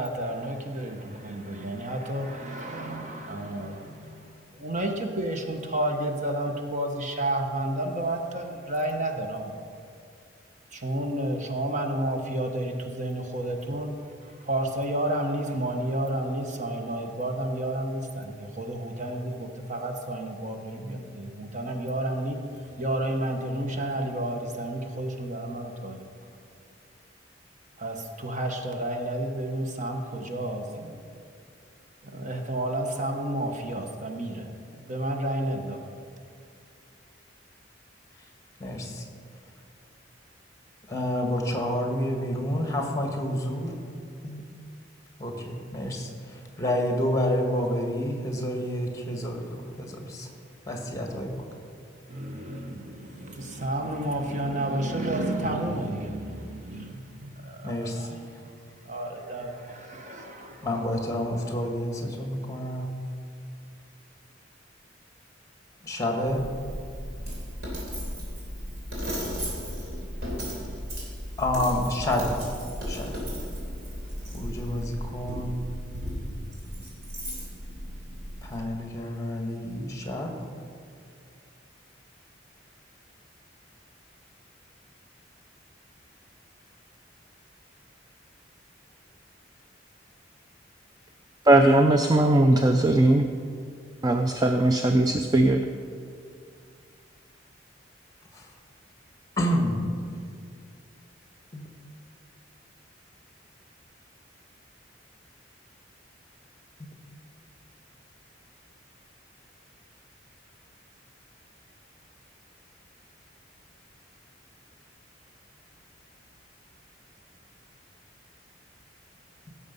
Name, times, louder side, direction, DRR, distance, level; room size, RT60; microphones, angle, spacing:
voice 1, 0.0-9.6 10.7-13.9 14.2-26.1 27.8-31.1 32.0-35.9 52.1-58.1 58.8-60.8, right 1 dB, 40° right, 3 dB, 1.0 m, -31 dB
voice 2, 38.6-39.0 40.9-43.7 44.2-44.4 45.2-50.3 50.7-51.5 57.6-58.1 60.6-62.9 65.8-66.4 71.4-72.4 72.9-73.1 74.3-75.5 78.4-80.3 98.3-98.5 99.4-99.8 101.5-101.6, left 1 dB, 15° left, 2 dB, 1.5 m, -29 dB
Coin (dropping), 66.3-78.6, equal, 60° right, 3.4 m, -35 dB
voice 3, 91.4-93.3 94.0-95.7, right 1 dB, 20° right, 5 dB, 0.4 m, -19 dB
16.0 x 6.9 x 5.4 m, 2.3 s
head